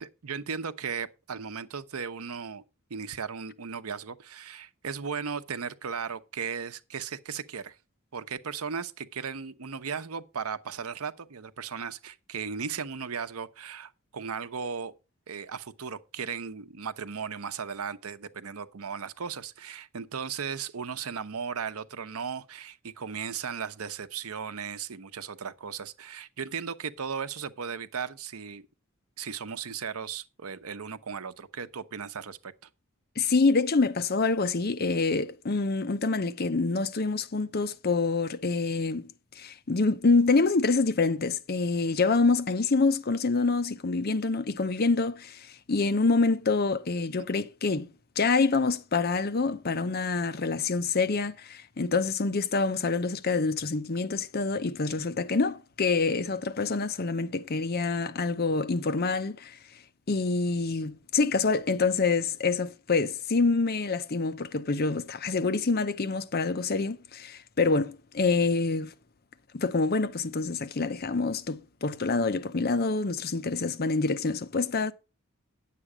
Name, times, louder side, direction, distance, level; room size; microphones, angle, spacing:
voice 1, 0.0-2.6 2.9-7.8 8.1-14.9 15.3-28.7 29.2-32.5, right 6 dB, 90° right, 0.8 m, -36 dB
voice 2, 33.2-47.9 48.2-59.6 60.1-68.9 69.5-74.9, left 3 dB, 45° left, 0.7 m, -26 dB
10.0 x 7.6 x 4.9 m
head